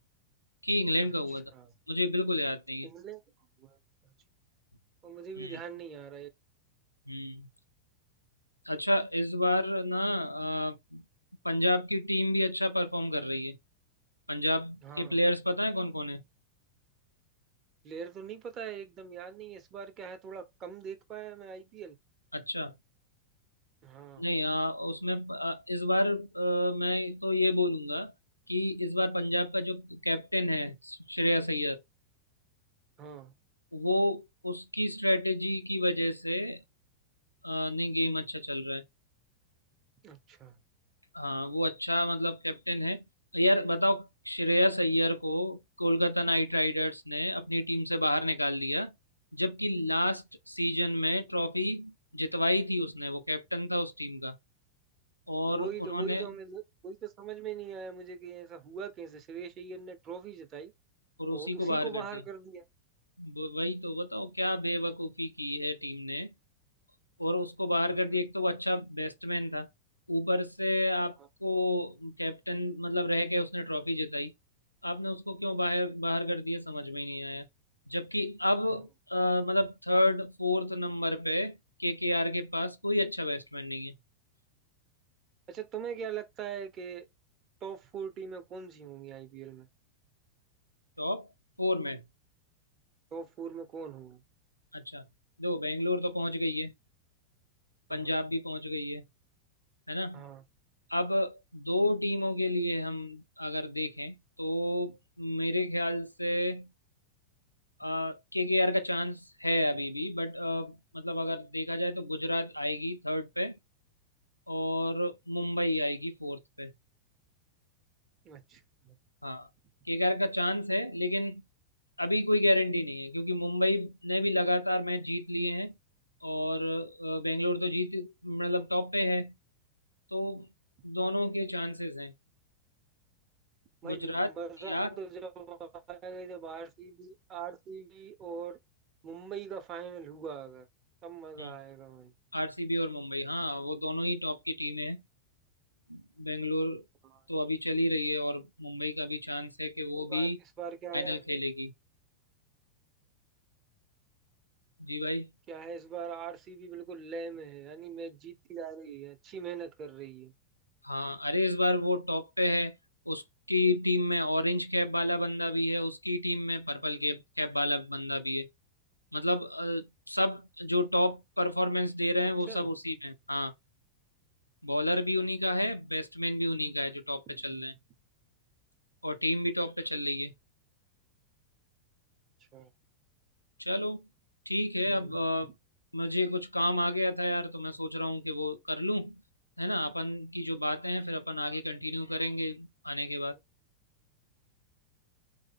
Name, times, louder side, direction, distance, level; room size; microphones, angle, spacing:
voice 1, 0.6-1.5 1.9-2.9 5.4-5.6 7.1-7.5 8.7-11.0 11.4-13.6 14.3-16.2 22.3-22.7 24.2-28.1 28.5-31.8 33.7-36.6 37.4-38.8 41.1-43.0 43.3-48.9 49.3-54.4 55.3-56.3 61.2-62.2 63.2-66.3 67.2-69.7 70.1-74.3 74.8-77.5 77.9-83.9 91.0-91.3 91.6-92.0 94.7-95.0 95.4-96.7 97.9-99.0 99.9-100.2 100.9-106.7 107.8-113.6 114.5-116.7 119.2-119.5 119.9-121.4 122.0-125.7 126.2-129.3 130.1-130.5 130.8-132.1 133.8-134.3 134.7-134.9 141.4-141.5 142.3-145.0 145.9-146.8 147.3-150.4 150.9-151.7 154.8-155.3 160.8-162.7 163.1-168.5 169.1-173.5 174.6-177.7 179.0-180.3 183.6-184.0 184.5-185.5 185.9-189.2 189.6-193.4, left 1 dB, 90° left, 0.4 m, -30 dB
voice 2, 2.8-3.2 3.6-3.8 5.0-6.3 14.8-15.2 17.8-22.0 23.8-24.2 33.0-33.3 40.0-40.6 55.5-60.7 61.3-62.6 67.9-68.2 71.2-71.3 85.5-87.1 87.6-89.7 93.1-94.2 97.9-98.1 100.1-100.4 118.2-118.9 133.8-138.6 139.0-140.7 141.0-142.1 147.1-147.2 150.1-151.2 155.5-160.3 172.5-172.7 177.4-177.7 182.5-182.7 184.8-185.5, right 7 dB, 30° right, 0.6 m, -42 dB
3.3 x 2.0 x 3.3 m
figure-of-eight pair, 90°, 0 cm